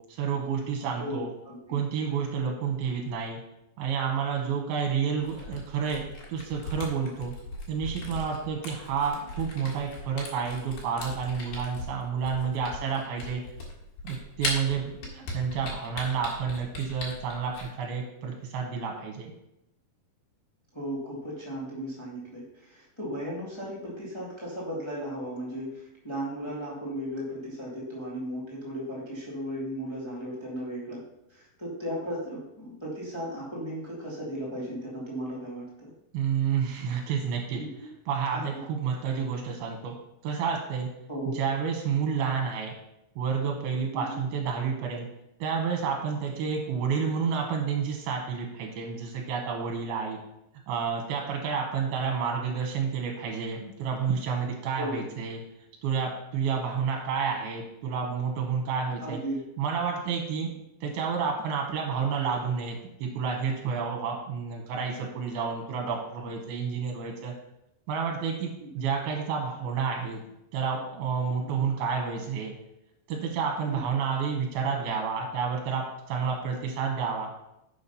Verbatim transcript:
सर्व गोष्टी हो, सांगतो. अगदी. कोणतीही गोष्ट लपवून ठेवीत नाही आणि आम्हाला जो काही रिअल गो खरं आहे, तो स खरं बोलतो. तर निश्चित मला वाटतं, की हा खूप मोठा एक फरक आहे, जो पालक आणि मुलांचा मुलांमध्ये असायला पाहिजे. ते म्हणजे त्यांच्या भावनांना आपण नक्कीच अ, चांगल्या प्रकारे प्रतिसाद दिला पाहिजे. हो, खूपच छान तुम्ही सांगितलंय. तर वयानुसारही प्रतिसाद कसा बदलायला हवा? म्हणजे लहान मुलाला आपण वेगळे प्रतिसाद देतो आणि मोठे थोडेफार किशोरवयीन मुलं झाल्यावर त्यांना वेगळा. तर त्या प्रत प्रतिसाद आपण नेमकं कसा दिला पाहिजे त्यांना तुम्हाला काय वाटतं? अं, नक्कीच, नक्कीच. हं. पहा आता हां, एक हां. खूप महत्त्वाची गोष्ट सांगतो. कसं असतंय, हो. ज्यावेळेस मूल लहान आहे, वर्ग पहिली हं, हं. पासून ते दहावी पर्यंत, त्यावेळेस आपण त्याचे एक वडील म्हणून आपण त्यांची साथ दिली पाहिजे. जसं की आता वडील, आई अ, त्याप्रकारे आपण त्याला मार्गदर्शन केले पाहिजे. तुला भविष्यामध्ये काय हो. व्हायचंय? तुला तुझ्या भावना काय आहेत? तुला मोठं होऊन काय व्हायचंय? अगदी. मला वाटतंय, की त्याच्यावर आपण आपल्या भावना लादू नयेत, की तुला हेच व्हावं व्हा अं, करायचं पुढे जाऊन, तुला डॉक्टर व्हायचं, इंजिनिअर व्हायचं. मला वाटतंय, की हं, हं. ज्या काही त्याच्या भावना आहेत, त्याला अ, मोठं होऊन काय व्हायचंय, तर त्याच्या आपण हं, हं. भावना आधी विचारात घ्यावा, त्यावर त्याला चांगला प्रतिसाद द्यावा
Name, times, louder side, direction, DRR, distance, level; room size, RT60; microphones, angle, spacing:
voice 1, 0.1-1.3 1.7-3.4 3.8-6.0 6.3-7.3 7.7-13.4 14.0-19.3 36.1-39.9 40.2-40.9 41.3-42.7 43.2-45.1 45.4-50.2 50.7-55.4 55.8-59.2 59.6-60.5 60.8-67.3 67.9-70.2 70.5-72.5 73.1-77.3, right 6 dB, 75° right, 1 dB, 2.8 m, -30 dB
voice 2, 1.0-1.8 20.7-31.0 31.3-35.9 37.5-37.9 38.3-38.4 41.1-41.3 43.9-44.2 54.8-55.0 59.0-59.4 68.8-68.9 71.6-71.7 73.7-73.8, equal, 20° left, -6 dB, 0.6 m, -36 dB
Camera, 5.2-17.7, left 2 dB, 65° left, 3.4 m, -39 dB
6.9 x 5.7 x 5.5 m, 0.87 s
omnidirectional pair, 4.8 m